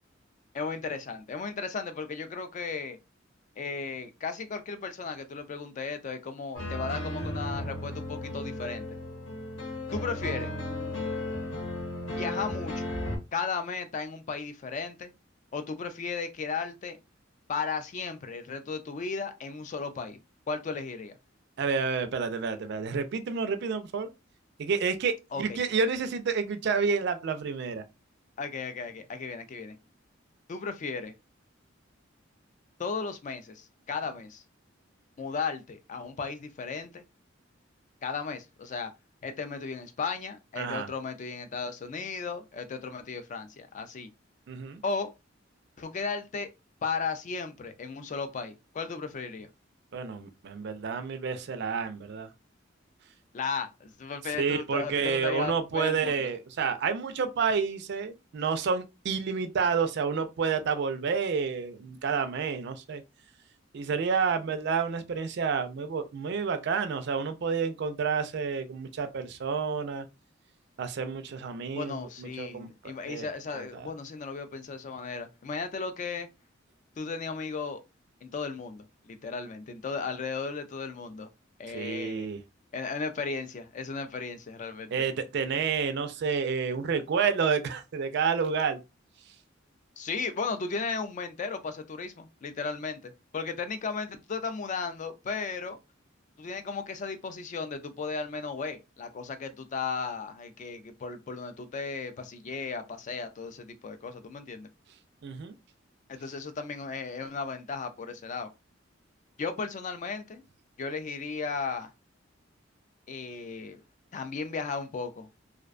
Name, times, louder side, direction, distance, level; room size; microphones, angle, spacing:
voice 1, 0.5-3.0 3.6-8.9 9.9-10.5 12.2-12.9 13.3-15.1 15.5-17.0 17.5-20.2 20.5-21.1 25.3-25.6 28.4-29.8 30.5-31.1 32.8-34.4 35.2-37.0 38.0-38.9 39.2-44.1 44.8-45.1 45.8-46.5 46.8-49.5 53.3-56.3 71.8-76.3 77.0-77.8 78.2-81.3 81.6-82.3 82.7-84.9 90.0-95.8 96.4-104.7 106.1-108.5 109.4-110.4 110.8-111.9 113.1-113.8 114.1-115.4, left 4 dB, 40° left, 0.3 m, -35 dB
sound 1, 6.5-13.2, left 1 dB, 75° left, 1.0 m, -35 dB
voice 2, 21.6-24.1 24.6-27.8 40.6-40.9 44.5-44.8 49.9-52.3 54.4-63.0 63.7-70.0 70.8-72.7 73.1-73.3 73.5-73.9 81.7-82.4 84.9-88.8 105.2-105.5, right 5 dB, 60° right, 0.4 m, -29 dB
2.4 x 2.2 x 2.4 m
head